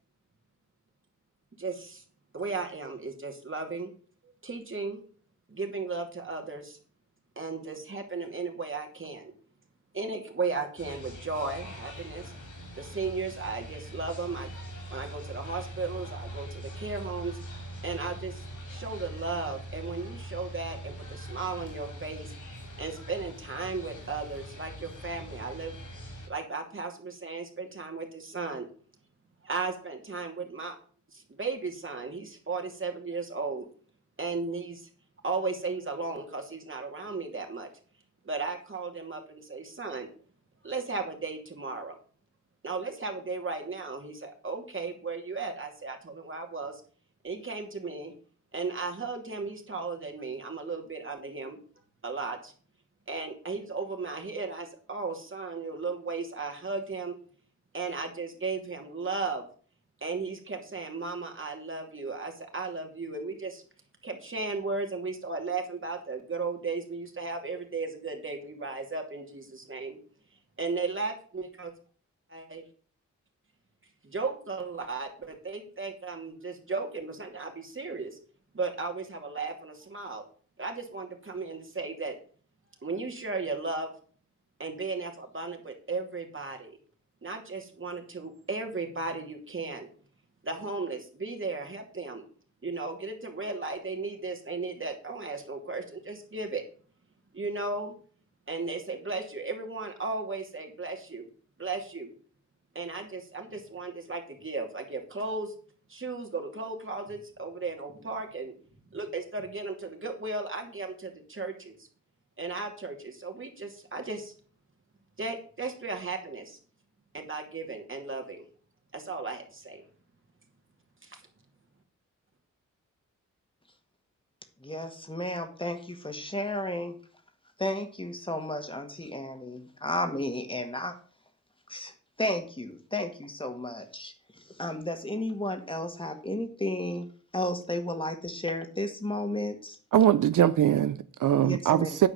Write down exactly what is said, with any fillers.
just the way I am is just loving, teaching, giving love to others, and just helping them any way I can. Any way I can with joy, happiness. The seniors, I just love them. I, when I go to the hospitals, I go to the care homes, and I just show the love. And when you show that and put a smile on your face and spending time with others, like your family, I live, like our pastor was saying, spend time with his son. I spent time with my baby son. He's forty-seven years old, and he's always say he's alone because he's not around me that much. But I called him up and say, son, let's have a day tomorrow. No, let's have a day right now. He said, okay, where you at? I said, I told him where I was. And he came to me, and I hugged him. He's taller than me. I'm a little bit under him, a lot. And he's over my head. I said, oh, son, your little waist. I hugged him, and I just gave him love. And he kept saying, Mama, I love you. I said, I love you. And we just kept sharing words, and we started laughing about the good old days we used to have. Every day is a good day. We rise up in Jesus' name. And they laughed at me because I joke a lot, but they think I'm just joking, but sometimes I'll be serious. But I always have a laugh and a smile. But I just wanted to come in and say that when you share your love and being there for abundant with everybody, not just one or two, everybody you can. The homeless, be there, help them. You know, get it to red light. They need this, they need that. Don't ask no question, just give it. You know, and they say, bless you. Everyone always say, bless you, bless you. And I just, I'm just one just like to give. I give clothes, shoes, go to clothes closets over there in Oak Park, and look, instead of getting them to the Goodwill, I give them to the churches and our churches. So we just, I just, that, that's real happiness. And by giving and loving. That's all I had to say. Yes, ma'am. Thank you for sharing. Thank you so much, Auntie Annie. I mean, and I thank you. Thank you so much. Um, does anyone else have anything else they would like to share at this moment? I wanted to jump in. Um, Yes, I was ma'am.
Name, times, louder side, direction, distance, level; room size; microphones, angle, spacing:
voice 1, 1.6-2.0 2.3-3.9 4.4-5.0 5.5-6.8 7.4-9.3 9.9-12.3 12.8-14.5 14.9-17.4 17.8-22.3 22.8-25.8 26.3-28.7 29.4-30.7 31.1-33.7 34.2-34.9 35.2-37.7 38.2-40.1 40.6-42.0 42.6-46.8 47.2-48.1 48.5-51.6 52.0-52.5 53.1-57.2 57.7-59.4 60.0-63.6 64.0-70.0 70.6-71.7 72.3-72.6 74.0-78.2 78.5-80.2 80.6-82.2 82.8-83.9 84.6-86.8 87.2-89.9 90.4-92.2 92.6-96.6 97.3-97.9 98.5-101.3 101.6-102.1 102.7-105.5 105.9-108.5 108.9-111.9 112.4-114.3 115.2-116.6 117.1-118.4 118.9-119.8 121.0-121.2, right 3 dB, 40° right, 2.9 m, -35 dB
sound 1, 10.8-26.3, right 1 dB, 70° left, 3.9 m, -42 dB
voice 2, 124.6-127.0 127.6-131.0 131.7-131.9 132.2-137.1 137.3-139.8 141.4-141.9, left 1 dB, 15° left, 1.8 m, -33 dB
voice 3, 139.9-142.1, right 11 dB, 80° right, 0.5 m, -22 dB
9.7 x 5.0 x 7.6 m
cardioid pair, 65°, 32 cm